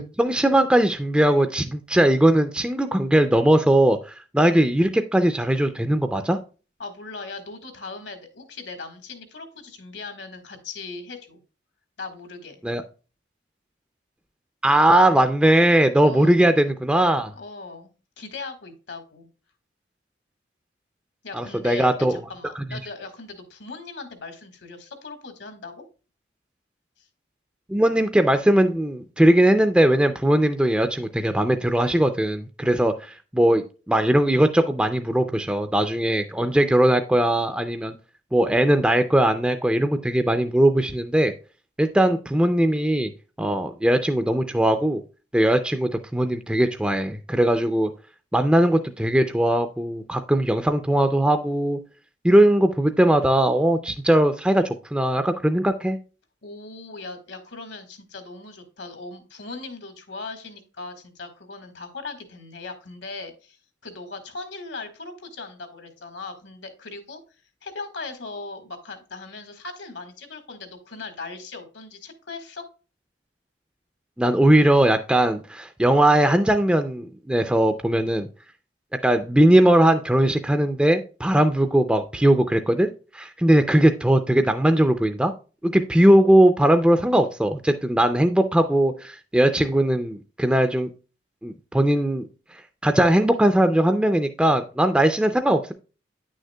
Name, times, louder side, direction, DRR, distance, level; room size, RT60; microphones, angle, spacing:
voice 1, 0.0-6.4 12.6-12.8 14.6-17.3 21.3-22.2 22.6-22.8 27.7-37.9 38.3-41.3 41.8-43.1 43.4-45.0 45.3-47.9 48.3-51.8 52.2-56.0 74.2-78.3 79.0-85.3 85.6-90.9 91.4-92.3 92.5-95.7, right 1 dB, 5° right, 7 dB, 0.3 m, -20 dB
voice 2, 6.8-11.4 12.0-12.6 16.0-16.4 17.3-19.3 21.2-25.8 27.0-27.1 56.4-63.6 63.8-67.2 67.6-72.6, left 3 dB, 75° left, 8 dB, 1.6 m, -39 dB
9.4 x 6.3 x 2.2 m, 0.34 s
head